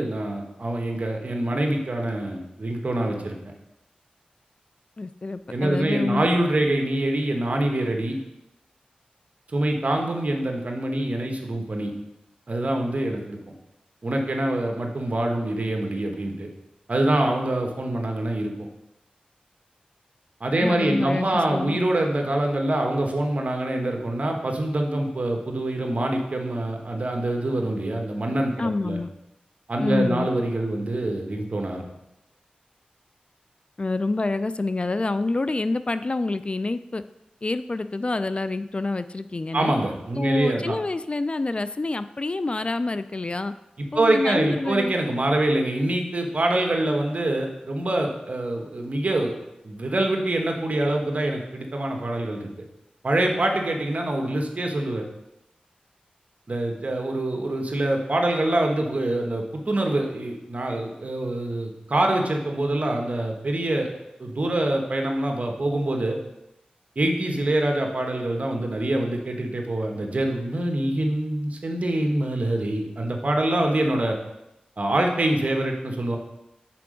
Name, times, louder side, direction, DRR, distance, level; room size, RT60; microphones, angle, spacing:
voice 1, 0.0-3.4 5.5-8.2 9.5-11.9 12.5-13.4 14.0-16.5 16.9-18.5 20.4-29.0 29.7-31.8 39.5-40.8 43.9-49.4 49.6-52.5 53.0-55.0 56.5-63.9 64.2-66.2 66.9-74.2 74.8-76.2, right 1 dB, 55° right, 2 dB, 1.2 m, -25 dB
voice 2, 5.0-6.2 20.6-21.8 28.6-29.1 29.8-30.3 33.8-37.0 37.4-39.7 40.2-43.5 43.9-44.9, left 2 dB, 40° left, 13 dB, 0.3 m, -27 dB
5.9 x 4.6 x 5.0 m, 0.91 s
cardioid pair, 40°, 3 cm